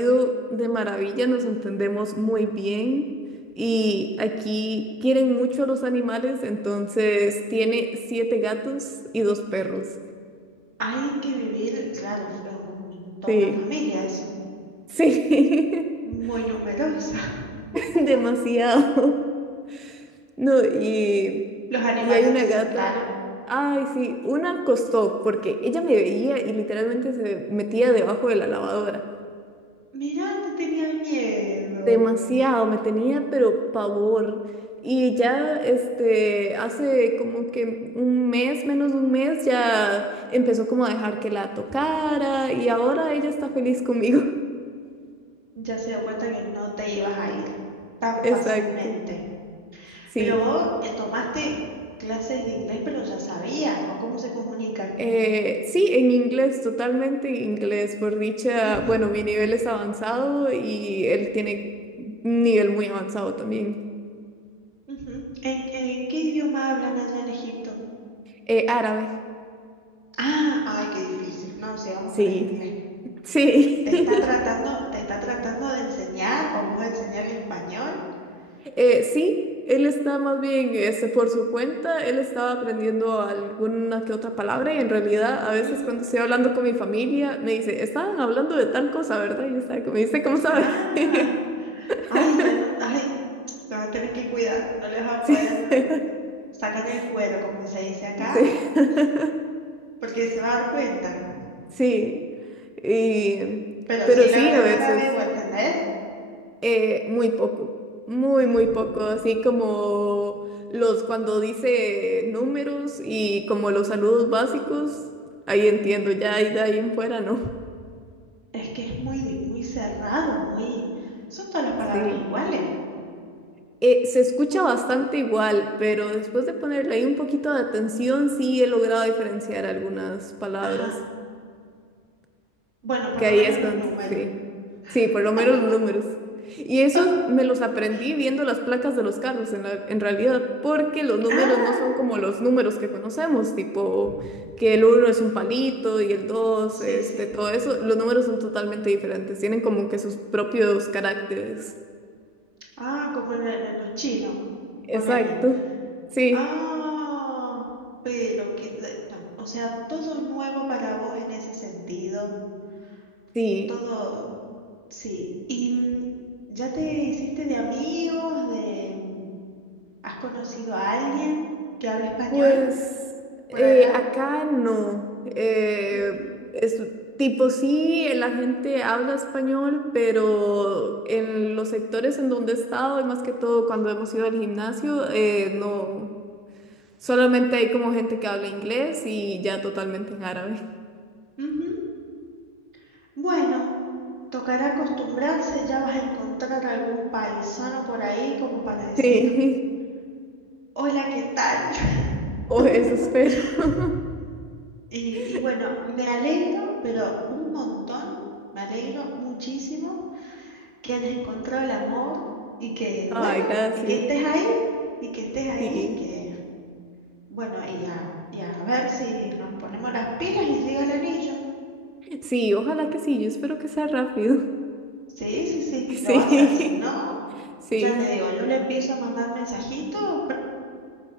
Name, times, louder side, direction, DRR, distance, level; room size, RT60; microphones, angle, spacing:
voice 1, 0.0-3.1 3.6-8.9 9.1-9.8 13.3-13.6 14.9-15.9 17.7-19.2 19.7-20.0 20.4-21.4 22.0-22.9 23.5-29.0 31.9-34.4 34.8-40.0 40.3-44.3 48.2-49.0 50.1-50.5 55.0-61.6 62.2-63.8 68.5-69.1 72.2-72.5 73.2-74.2 78.8-79.3 79.7-91.3 91.9-92.5 95.3-95.4 95.7-96.0 98.3-99.3 101.8-102.2 102.8-103.6 104.1-105.0 106.6-107.7 108.1-110.4 110.7-115.0 115.5-117.4 121.9-122.3 123.8-130.9 133.2-133.8 134.1-134.3 134.9-136.0 136.5-144.1 144.6-151.6 154.9-155.6 156.2-156.4 163.3-163.7 172.3-172.7 173.5-176.2 176.5-176.9 177.2-186.1 187.0-190.6 199.0-199.6 202.5-203.9 205.1-205.4 213.1-214.0 215.6-216.0 222.1-224.4 225.9-226.7 227.7-228.0, right 1 dB, ahead, 7 dB, 0.6 m, -22 dB
voice 2, 10.8-14.3 16.0-17.3 21.7-23.0 29.9-32.1 43.2-43.7 45.5-47.5 48.0-49.2 49.7-51.5 52.0-55.0 58.6-59.0 61.4-61.6 64.9-67.8 70.2-72.7 73.9-78.0 85.6-85.9 90.5-91.3 91.7-93.2 93.7-95.8 96.6-98.4 100.0-101.2 103.9-105.7 108.4-108.8 118.5-120.8 121.3-122.7 124.5-124.6 130.6-131.0 132.8-134.2 134.8-135.0 141.3-141.9 146.7-147.3 152.8-154.4 154.9-155.3 156.3-157.7 158.0-162.3 163.7-164.2 164.9-166.1 166.5-169.3 170.0-171.5 171.8-172.6 173.5-174.0 175.9-176.3 191.4-191.8 193.2-193.8 194.3-199.3 200.8-202.1 203.2-203.7 204.9-208.2 208.5-212.2 212.6-213.5 213.9-214.6 215.0-216.4 217.3-218.1 218.3-221.4 225.2-227.1 227.7-230.3, right 1 dB, 65° right, -2 dB, 3.2 m, -27 dB
19.0 x 9.0 x 6.8 m, 2.2 s
omnidirectional pair, 1.3 m